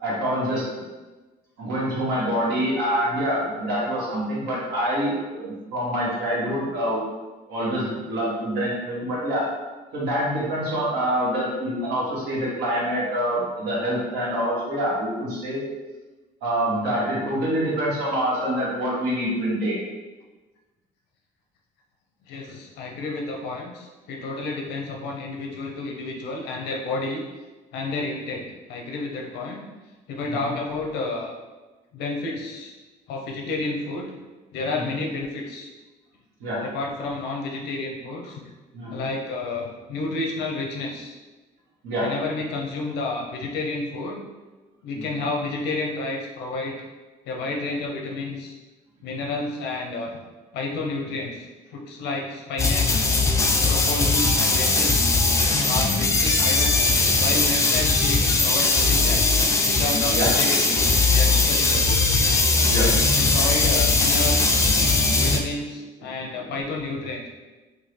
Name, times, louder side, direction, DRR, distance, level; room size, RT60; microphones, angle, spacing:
voice 1, 0.0-0.6 1.6-7.0 7.5-9.4 9.9-15.6 16.4-19.7 30.3-30.4 34.7-35.0 36.4-36.6 38.7-39.1 41.8-42.1 44.9-45.0 55.8-56.0 60.1-60.3 62.7-62.9 64.8-64.9 66.0-66.1, equal, 90° right, -6 dB, 1.4 m, -26 dB
voice 2, 22.3-27.2 27.7-29.6 30.1-31.3 31.9-32.8 33.1-34.1 34.5-35.7 36.6-38.4 38.9-41.1 42.0-44.2 44.8-46.8 47.3-48.5 49.0-50.1 50.5-52.9 53.6-55.1 55.6-56.8 57.2-62.0 63.2-64.6 65.2-67.3, left 3 dB, 85° left, 0 dB, 0.7 m, -30 dB
sound 1, 52.6-65.4, left 3 dB, 15° left, 0.4 m, -20 dB
3.6 x 2.3 x 3.2 m, 1.2 s
cardioid pair, 110°, 17 cm